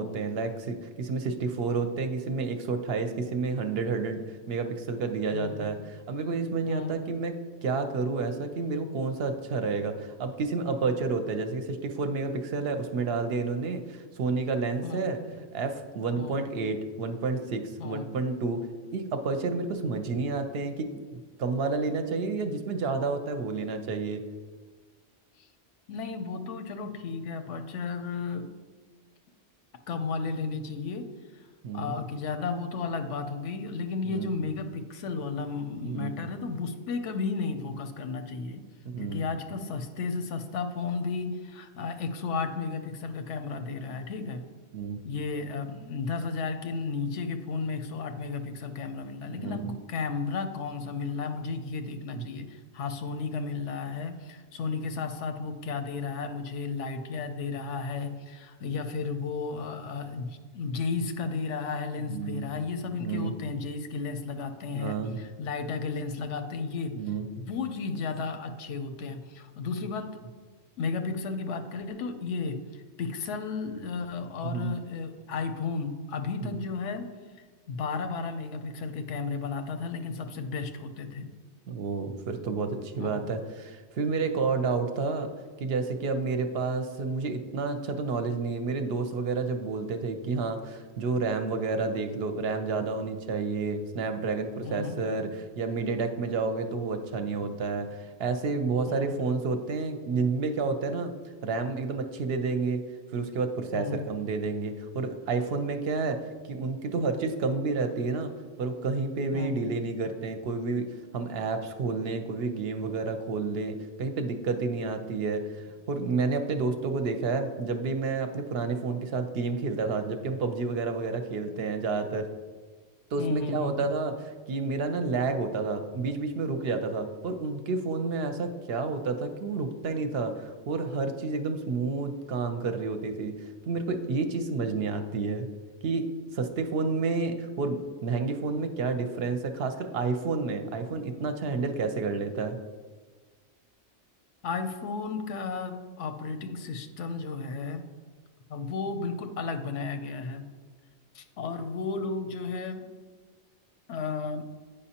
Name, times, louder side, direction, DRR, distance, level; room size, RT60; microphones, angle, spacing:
voice 1, 0.0-18.7 18.9-24.2 31.6-31.9 34.0-34.3 35.8-36.1 38.9-39.2 44.7-45.0 49.3-49.7 52.1-52.3 62.1-62.5 63.0-63.3 64.7-65.2 66.9-67.2 74.4-74.7 76.4-76.6 81.7-85.3 85.6-101.1 101.4-102.8 103.1-106.2 106.5-108.3 108.6-110.9 111.1-122.3 123.1-133.4 133.7-135.5 135.8-136.1 136.3-142.6, right 4 dB, 65° right, 7 dB, 0.7 m, -30 dB
voice 2, 5.3-5.8 6.6-6.9 14.8-15.1 16.2-16.4 17.8-18.1 25.4-25.5 25.9-28.5 29.9-31.0 31.3-31.5 31.7-38.6 39.0-44.4 45.0-66.9 67.4-70.1 70.8-77.1 77.7-81.3 83.0-83.3 84.3-84.4 94.6-95.0 98.9-99.2 103.7-104.0 109.3-109.6 123.2-123.9 144.4-147.9 148.5-150.5 151.1-152.9 153.9-154.4, left 4 dB, 85° left, 8 dB, 1.0 m, -33 dB
8.5 x 5.2 x 2.8 m, 1.4 s
omnidirectional pair, 1.2 m